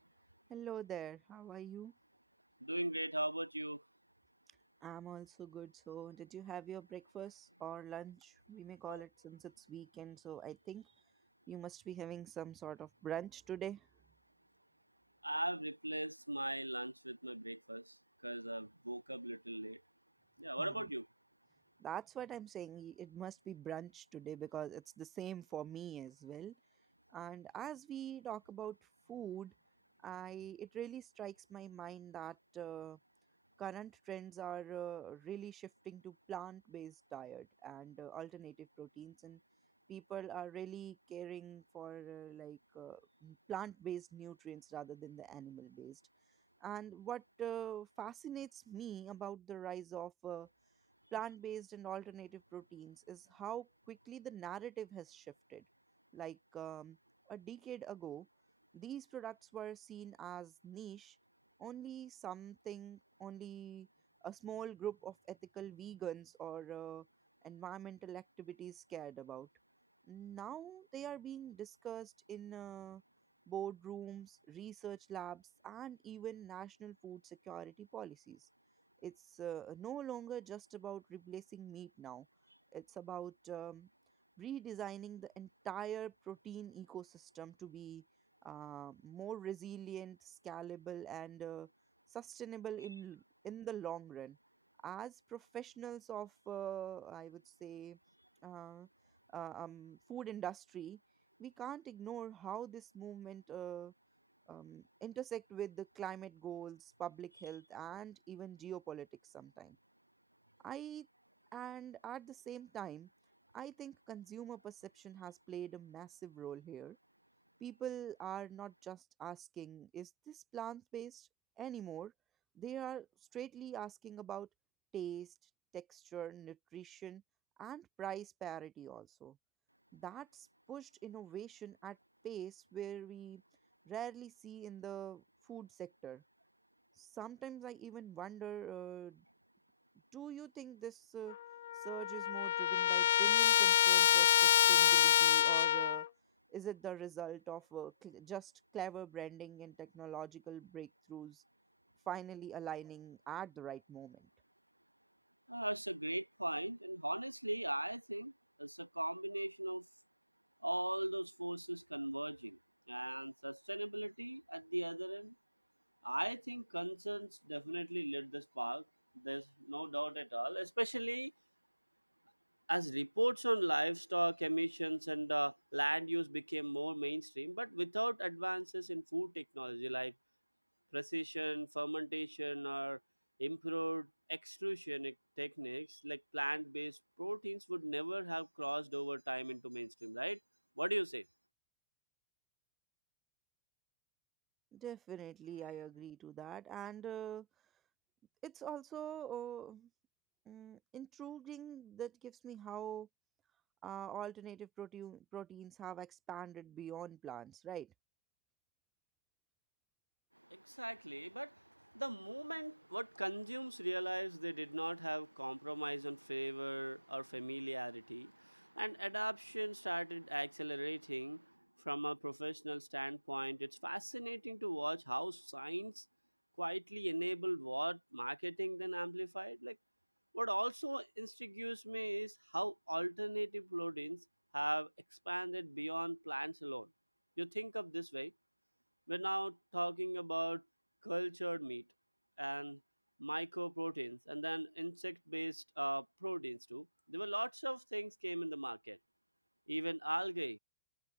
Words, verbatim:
Hello there, how are you? Doing great. How about you? I'm also good. So, did you have your breakfast or lunch? We may call it since it's weekend, so I think you must be having some sort of brunch today. I've replaced my lunch with my breakfast because I woke up a little late. Yeah, what Hmm. about you? That's what I'm saying. y- It must be brunch today because it's the same for me as well. And as we talk about food, I it really strikes my mind that uh, current trends are uh, really shifting to plant-based diet and uh, alternative proteins, and people are really caring for uh, like uh, plant-based nutrients rather than the animal-based. And what uh, fascinates me about the rise of uh, plant based and alternative proteins is how quickly the narrative has shifted. Like um, a decade ago, these products were seen as niche, only something, only a small group of ethical vegans or uh, environmental activities cared about. Now they are being discussed in uh, boardrooms, research labs, and even national food security policies. It's uh, no longer just about replacing meat now. It's about um, redesigning the entire protein ecosystem to be uh, more resilient, scalable, and uh, sustainable in in the long run. As professionals of, uh, I would say, uh, uh, um, food industry, we can't ignore how this movement uh, um, intersect with the climate goals, public health, and even geopolitics sometimes. I and at the same time, I think consumer perception has played a massive role here. People are not just asking, is this plant based anymore? They are straightly asking about taste, texture, nutrition, and price parity also. That's pushed innovation at pace where we rarely see in the food sector. Sometimes I even wonder, uh, do you think this uh, surge is more driven by genuine concern for sustainability, or uh, is it the result of uh, cl- just clever branding and technological breakthroughs finally aligning at the right moment? Uh, that's a great point, and honestly, I think it's a combination of all those forces converging and sustainability at the other end. I think concerns definitely lit the spark. There's no doubt at all, especially as reports on livestock emissions and uh, land use became more mainstream. But without advances in food technology like precision fermentation or improved extrusion ec- techniques, like plant-based proteins would never have crossed over time into mainstream, right? What do you say? Definitely, I agree to that. And uh, it's also uh, mm, intriguing that gives me how uh, alternative protein proteins have expanded beyond plants, right? Exactly, but the moment what consumers realized they did not have compromise on favor or familiarity, and adoption started accelerating from a professional standpoint. It's fascinating to watch how science quietly enabled what marketing then amplified. Like what also intrigues me is how alternative proteins have expanded beyond plants alone. You think of this way, we're now talking about cultured meat and microproteins and then insect based uh, proteins too. There were lots of things came in the market, even algae.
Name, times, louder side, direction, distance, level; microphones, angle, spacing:
voice 1, 0.5-1.9 4.8-10.9 11.5-13.9 20.6-20.9 21.8-26.5 27.1-28.8 29.1-29.5 30.0-33.0 33.6-39.4 39.9-46.0 46.6-50.5 51.1-55.6 56.1-57.0 57.3-58.3 58.7-61.2 61.6-63.9 64.2-67.1 67.4-69.5 70.1-73.0 73.5-78.5 79.0-82.3 82.7-83.9 84.4-88.0 88.4-91.7 92.1-94.4 94.8-98.0 98.4-98.9 99.3-101.0 101.4-103.9 104.5-109.8 110.6-111.1 111.5-113.1 113.5-117.0 117.6-121.3 121.6-122.1 122.6-123.1 123.3-124.5 124.9-125.3 125.7-127.2 127.6-129.4 129.9-132.0 132.2-133.4 133.9-135.2 135.5-136.2 137.0-139.2 140.1-141.4 141.7-146.1 146.5-151.4 152.1-154.3 194.7-197.5 198.4-199.9 200.5-203.1 203.8-207.9, right 11 dB, 30° right, 4.3 m, -45 dB
voice 2, 2.6-3.8 8.9-9.0 15.2-18.0 18.2-19.8 20.4-21.1 155.5-158.3 158.6-159.9 160.6-162.6 162.9-165.3 166.0-168.8 169.1-171.3 172.7-180.1 180.9-183.0 183.4-190.4 190.8-191.3 210.4-221.5 221.8-226.0 226.6-229.8 230.3-234.2 234.5-234.9 235.3-236.9 237.4-238.3 239.1-240.6 241.0-241.8 242.4-242.8 243.2-249.0 249.7-250.6, right 1 dB, 85° right, 0.5 m, -39 dB
Trumpet, 141.3-141.4 141.6-146.1, left 11 dB, 60° left, 0.6 m, -27 dB
figure-of-eight pair, 90°, 0 cm